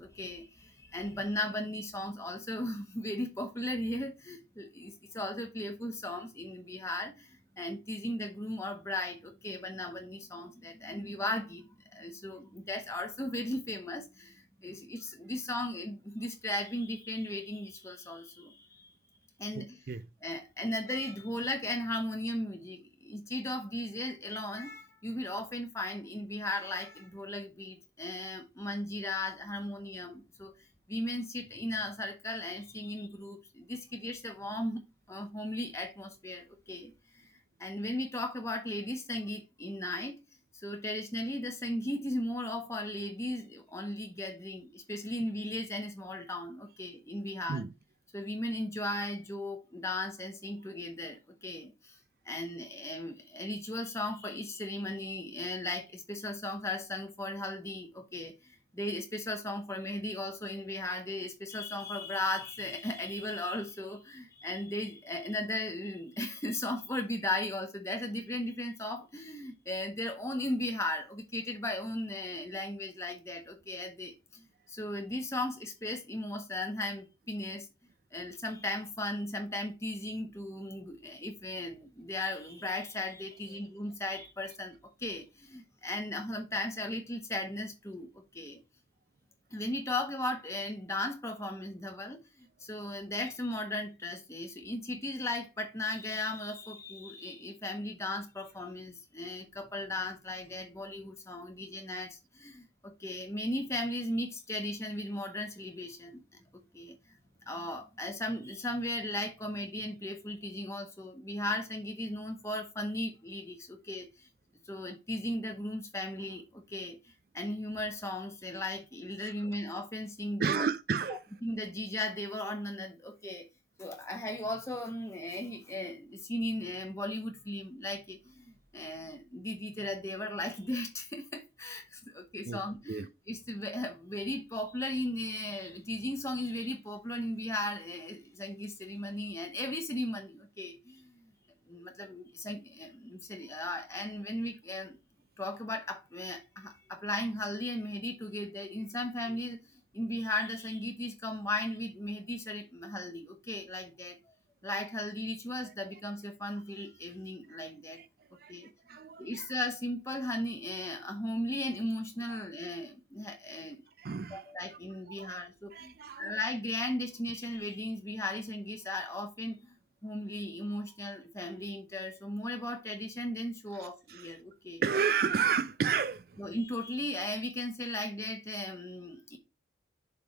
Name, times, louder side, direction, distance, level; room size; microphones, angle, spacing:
voice 1, 0.0-18.9 19.4-30.5 30.9-34.8 35.1-37.3 37.6-40.2 40.5-47.7 48.1-52.0 52.2-77.7 78.1-88.6 89.5-107.0 107.5-114.3 114.6-120.7 121.4-123.5 123.8-141.2 141.7-145.0 145.4-154.3 154.6-158.0 158.5-158.7 159.2-163.8 164.3-169.8 170.0-174.8 176.4-179.4, left 1 dB, 15° left, 1.3 m, -37 dB
voice 2, 19.5-20.0 47.5-47.7 119.2-119.3 120.4-121.2 132.5-132.6 132.9-133.1 158.3-159.5 162.3-162.4 164.0-164.4 165.1-165.4 165.7-166.4 173.8-174.3 174.8-176.4, right 6 dB, 50° right, 0.4 m, -32 dB
7.0 x 3.6 x 4.4 m
head